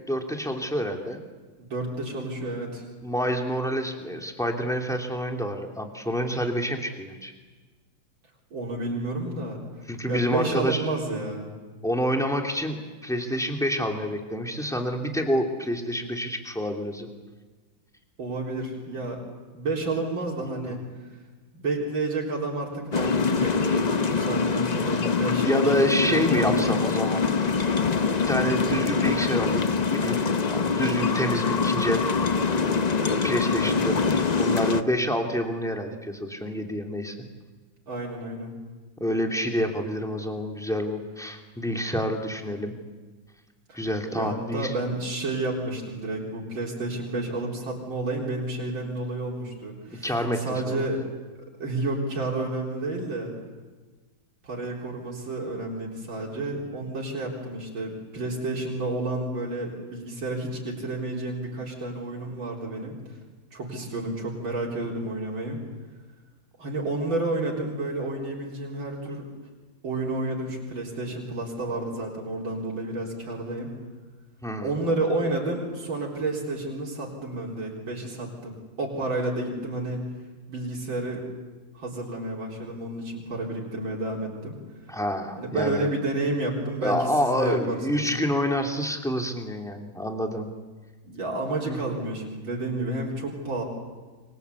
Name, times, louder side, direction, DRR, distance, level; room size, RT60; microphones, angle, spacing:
voice 1, 0.1-1.2 3.0-7.3 9.9-10.8 11.8-17.1 25.4-27.3 28.3-32.0 33.2-37.1 39.0-42.8 43.7-44.7 49.9-50.8 74.4-74.8 84.9-85.9 86.8-90.5 91.6-91.8, equal, ahead, 3 dB, 2.6 m, -28 dB
voice 2, 1.6-2.8 8.5-9.7 10.1-11.5 18.2-19.2 19.5-20.8 21.5-25.7 26.1-26.7 37.9-38.6 43.7-43.8 44.1-50.1 50.4-51.0 51.6-53.3 54.4-63.0 63.5-65.6 66.6-69.3 69.8-73.7 74.6-80.0 80.5-81.2 81.7-84.6 85.4-88.1 91.0-93.6, right 2 dB, 90° right, -3 dB, 4.7 m, -30 dB
sound 1, 22.9-34.8, left 5 dB, 45° left, 0.5 m, -24 dB
28.5 x 24.0 x 8.3 m, 1.3 s
omnidirectional pair, 2.1 m